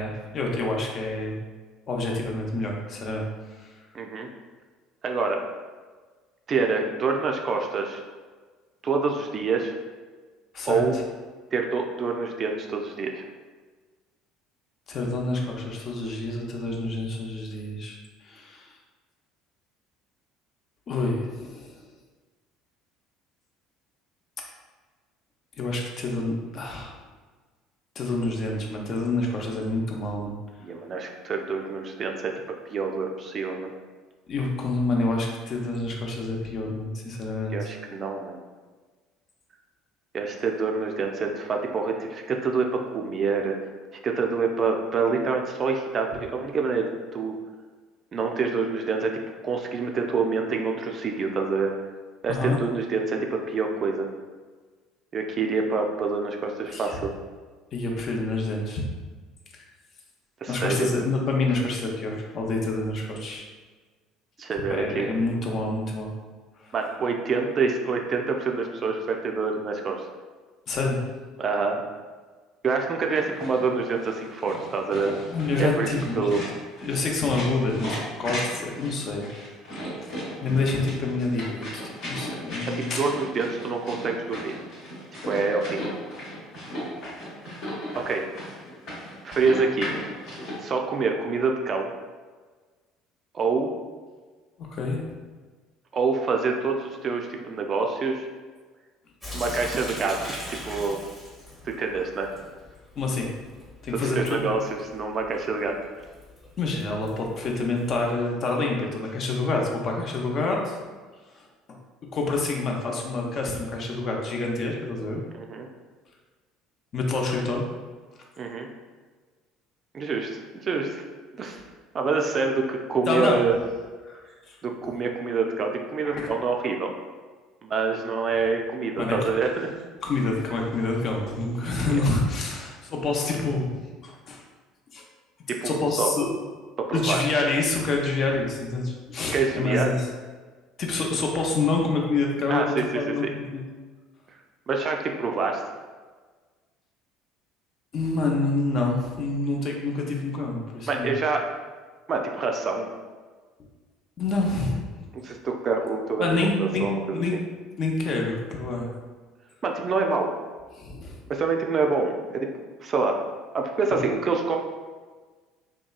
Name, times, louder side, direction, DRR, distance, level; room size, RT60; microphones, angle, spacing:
voice 1, 0.0-1.4 1.9-3.2 3.6-3.7 10.5-11.0 14.9-18.0 18.2-18.7 20.9-21.8 25.6-26.9 28.0-30.3 34.3-37.7 52.3-52.6 56.7-57.0 57.7-58.9 59.5-59.6 60.5-63.5 64.7-66.1 66.6-66.7 70.7-71.0 75.3-76.3 76.8-79.3 80.0-80.1 80.4-83.0 94.6-95.1 103.0-103.3 103.8-104.5 106.6-110.8 111.7-111.8 112.1-115.2 116.9-117.6 123.1-123.4 124.0-124.2 124.5-124.6 126.0-126.3 129.0-129.3 130.0-134.4 134.9-135.0 135.6-136.4 136.9-140.1 140.8-143.3 143.5-143.7 147.9-151.1 154.2-154.8 156.2-156.9 157.1-157.4 157.8-158.9 160.8-161.2, left 3 dB, 45° left, 0 dB, 0.4 m, -27 dB
voice 2, 3.9-4.3 5.0-5.4 6.5-8.0 8.8-9.7 10.7-11.0 11.5-13.3 30.6-32.3 32.7-33.7 37.5-38.4 40.1-43.6 44.0-47.4 48.1-49.1 49.4-51.7 52.2-54.1 55.1-57.1 60.4-60.9 64.4-65.1 66.7-70.0 71.4-71.8 72.6-75.1 75.6-76.4 83.0-84.5 85.3-85.9 87.9-88.2 89.2-89.9 90.6-91.9 93.3-93.7 95.9-98.3 99.3-101.0 101.6-102.3 104.1-105.8 115.3-115.7 118.4-118.7 119.9-121.0 121.4-121.6 121.9-123.6 124.6-126.9 127.6-129.7 131.9-132.0 135.6-136.1 136.9-137.2 139.3-139.9 142.5-143.1 144.7-145.6 150.9-151.4 152.1-152.9 155.1-156.3 156.6-157.2 159.6-160.3 161.3-162.5 162.8-163.2 163.5-164.6, right 4 dB, 40° right, 2 dB, 0.3 m, -26 dB
sound 1, 73.1-90.6, equal, 60° left, 0.9 m, -36 dB
Sink (filling or washing) / Drip, 99.2-108.1, left 1 dB, 15° left, 0.8 m, -42 dB
2.8 x 2.3 x 2.2 m, 1.4 s
hypercardioid pair, 60°, 0 cm